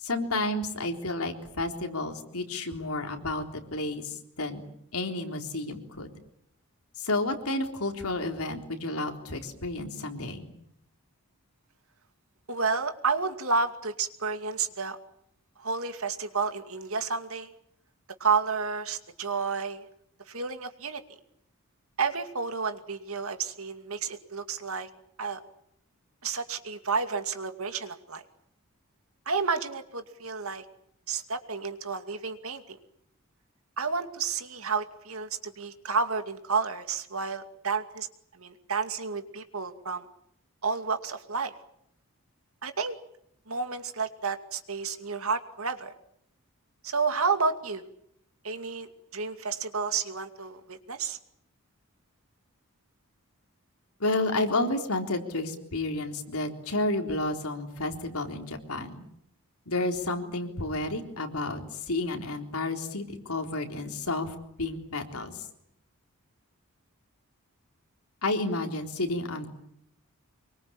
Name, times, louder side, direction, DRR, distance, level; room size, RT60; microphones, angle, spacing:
voice 1, 0.0-4.6 4.9-6.1 7.0-10.5 54.0-59.0 59.7-61.6 61.9-65.4 68.2-69.5, left 2 dB, 80° left, 4 dB, 3.8 m, -31 dB
voice 2, 12.5-15.0 15.6-17.5 18.2-19.9 20.3-21.0 22.0-24.9 25.2-25.4 26.2-28.2 29.3-30.6 31.1-32.8 33.8-38.1 38.3-40.1 40.6-41.5 42.6-43.0 43.5-45.9 46.8-47.9 48.4-51.2, right 5 dB, 70° right, 8 dB, 2.5 m, -31 dB
25.5 x 23.5 x 8.8 m, 0.75 s
head